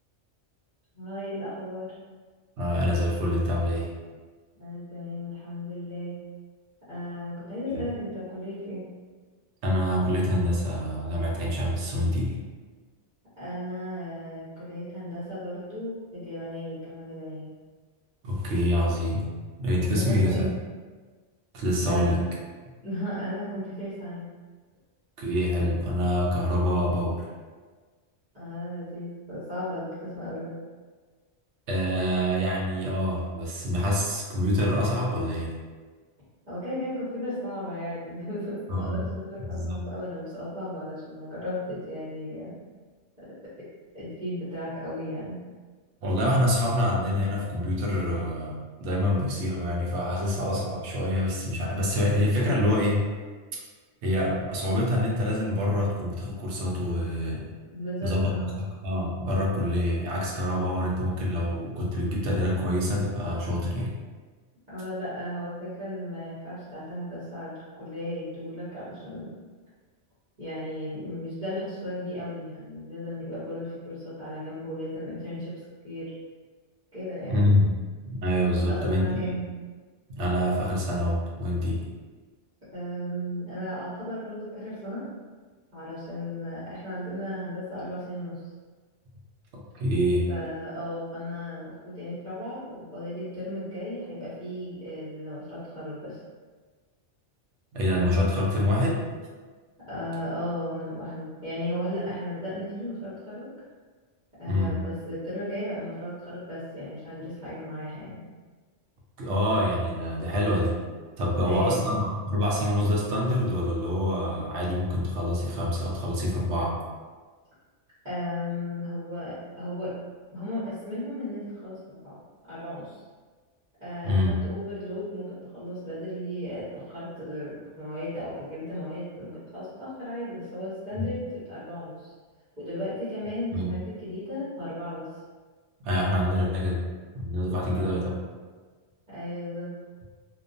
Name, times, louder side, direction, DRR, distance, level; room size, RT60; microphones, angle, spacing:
voice 1, 0.9-1.9 4.6-6.2 6.9-8.8 13.4-17.5 19.8-20.5 21.8-22.2 22.8-24.3 28.3-30.5 36.4-42.6 43.2-43.4 43.9-45.4 57.7-58.6 64.7-69.3 70.4-75.5 75.8-76.2 76.9-77.5 78.6-79.4 82.7-85.0 85.7-88.4 90.3-96.2 99.9-103.5 104.4-108.2 111.4-111.9 118.0-119.9 120.3-121.8 122.0-122.1 122.5-122.9 123.8-132.1 132.6-135.1 137.6-138.1 139.1-139.7, left 1 dB, 40° right, -14 dB, 0.9 m, -35 dB
voice 2, 2.6-3.9 7.7-7.9 9.6-12.3 18.2-19.2 19.6-20.5 21.5-22.2 25.2-27.2 31.7-35.5 38.7-39.1 39.5-39.8 46.0-53.0 54.0-57.4 58.0-58.3 58.6-63.9 77.3-77.7 78.1-79.4 80.2-81.8 89.5-90.2 97.7-99.0 104.5-104.8 109.2-110.8 111.2-116.8 124.0-124.3 130.9-131.0 133.5-133.7 135.8-136.8 137.1-138.0, left 1 dB, 75° right, -3 dB, 0.9 m, -26 dB
2.3 x 2.3 x 2.5 m, 1.4 s
omnidirectional pair, 1.2 m